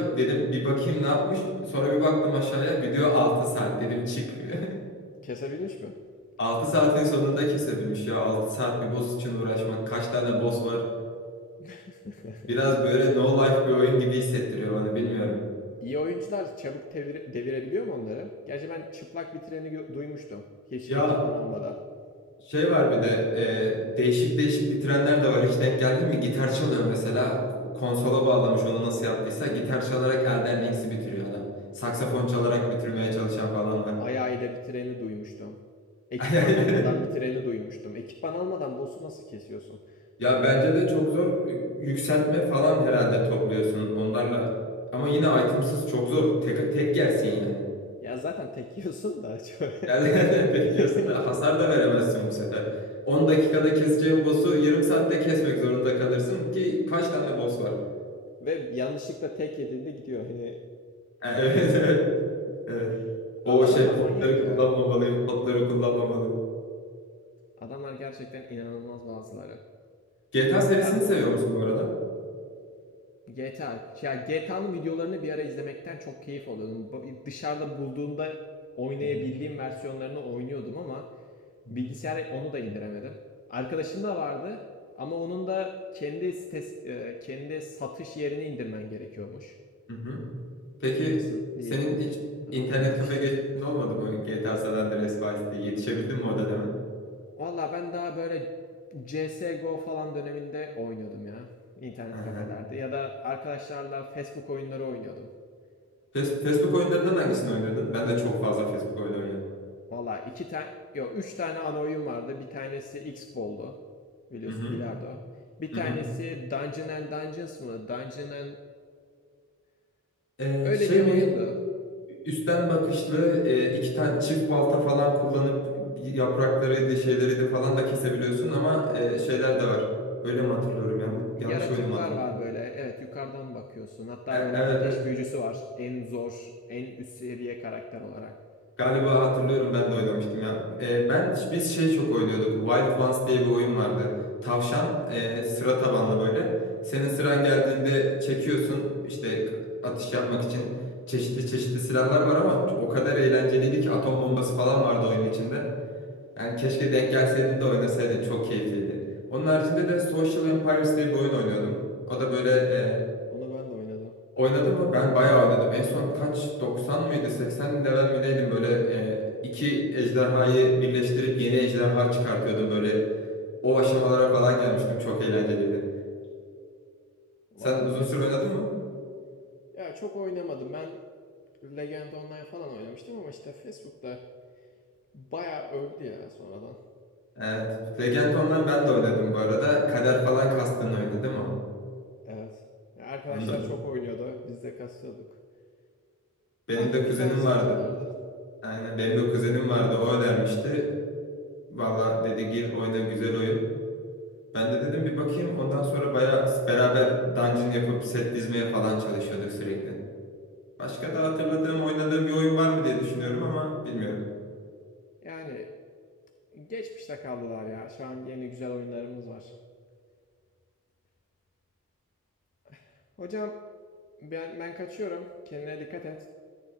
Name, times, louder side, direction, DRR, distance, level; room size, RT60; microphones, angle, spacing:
voice 1, 0.0-4.7 6.4-10.8 12.5-15.4 20.9-21.2 22.5-27.4 27.7-31.5 31.7-34.0 36.2-36.8 40.2-44.5 44.9-47.6 49.9-52.7 53.1-57.8 61.2-62.0 62.7-62.9 63.4-63.9 64.2-66.4 70.3-71.9 79.1-79.2 81.7-81.9 89.9-90.2 90.8-91.2 91.7-92.2 92.5-96.7 102.1-102.4 106.1-109.4 114.5-114.8 115.7-115.9 120.4-121.2 122.2-129.8 130.2-132.3 134.3-135.0 138.8-144.1 144.4-146.5 146.8-149.4 149.8-150.7 151.1-155.6 156.4-159.0 159.3-161.8 162.1-163.0 164.4-173.0 173.6-175.8 177.6-178.7 187.4-187.7 188.0-191.5 193.3-193.5 196.7-197.7 198.6-200.9 201.7-203.6 204.5-209.9 210.8-214.2, left 1 dB, 55° left, -3 dB, 3.1 m, -25 dB
voice 2, 5.2-6.0 11.6-12.6 15.8-21.8 34.0-35.6 36.1-40.0 40.2-40.5 48.0-49.9 50.8-51.1 58.4-60.6 61.4-61.9 62.9-63.0 63.4-64.7 67.6-69.6 70.8-71.0 73.3-78.4 78.8-81.1 81.7-83.2 83.5-84.6 85.0-89.6 91.1-91.8 92.5-93.2 97.4-98.5 98.9-101.5 101.8-105.3 109.9-113.8 114.3-115.2 115.6-118.6 120.6-121.6 131.4-138.3 163.3-164.1 177.5-178.1 179.7-181.0 181.6-184.2 185.1-186.8 192.3-192.6 193.0-195.3 196.7-198.1 215.2-215.7 216.5-219.5 222.7-222.8 223.2-223.6 224.2-226.3, left 3 dB, 35° left, 7 dB, 0.5 m, -34 dB
14.0 x 9.1 x 3.8 m, 2.2 s
head